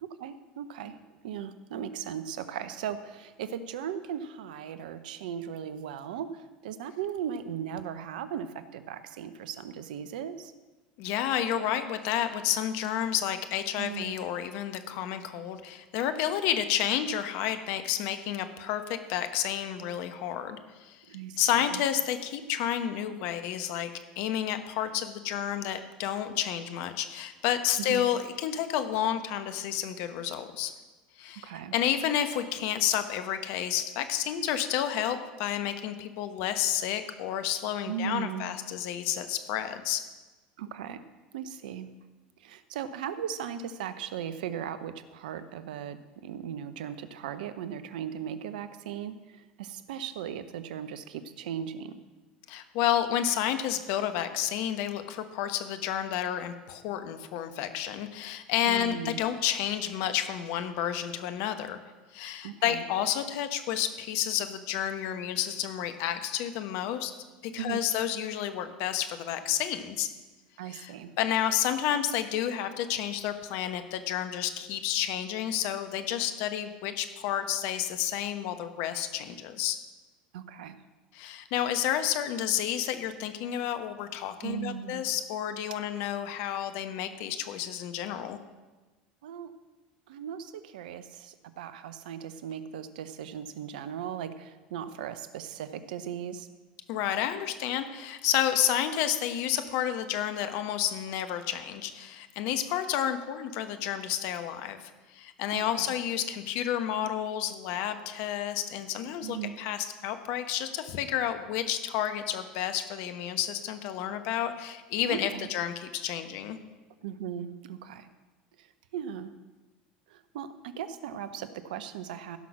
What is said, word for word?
Okay. Okay. Yeah, that makes sense. Okay. So if a germ can hide or change really well, does that mean we might never have an effective vaccine for some diseases? Yeah, you're right with that. With some germs like H I V or even the common cold, their ability to change or hide makes making a perfect vaccine really hard. I see. Scientists, they keep trying new ways, like aiming at parts of the germ that don't change much, but still, Mhm. it can take a long time to see some good results. Okay. And even if we can't stop every case, vaccines are still help by making people less sick or slowing down a Mhm. fast disease that spreads. Okay. I see. So how do scientists actually figure out which part of a you know germ to target when they're trying to make a vaccine, especially if the germ just keeps changing? Well, when scientists build a vaccine, they look for parts of the germ that are important for infection, and they Mm, don't change much from one version to another. They okay. also touch which pieces of the germ your immune system reacts to the most because Mhm. those usually work best for the vaccines. I see. But now, sometimes they do have to change their plan if the germ just keeps changing, so they just study which part stays the same while the rest changes. Okay. Now, is there a certain disease that you're thinking about while we're talking about Mm. this, or do you want to know how they make these choices in general? Well, I'm mostly curious about how scientists make those decisions in general, like not for a specific disease. Right, I understand. So, scientists they use a part of the germ that almost never change, and these parts are important for the germ to stay alive. And they also Okay. use computer models, lab tests, and sometimes look at Mhm. past outbreaks just to figure out which targets are best for the immune system to learn about, even if the Okay. germ keeps changing. Hmm. Okay. Yeah. Well, I guess that wraps up the questions I have.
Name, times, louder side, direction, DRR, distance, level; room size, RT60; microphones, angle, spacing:
voice 1, 0.0-10.5 13.8-14.2 21.1-21.8 27.8-28.1 31.4-31.7 37.9-38.5 40.6-41.0 41.3-41.9 42.4-52.0 58.6-59.2 62.4-62.9 67.6-67.9 70.6-71.2 80.3-80.8 84.4-85.1 89.2-89.5 90.1-96.5 105.5-105.9 109.2-109.6 115.0-115.5 117.0-118.1 118.6-119.3 120.1-122.4, right 9 dB, 75° right, 13 dB, 0.8 m, -38 dB
voice 2, 11.0-21.0 21.4-23.9 24.2-30.7 31.2-40.0 52.5-61.8 62.1-67.1 67.4-70.1 70.7-70.9 71.2-79.8 81.1-88.4 96.9-104.8 105.1-116.6, left 10 dB, 65° left, 9 dB, 1.1 m, -30 dB
16.0 x 6.1 x 6.1 m, 1.2 s
hypercardioid pair, 80°, 5 cm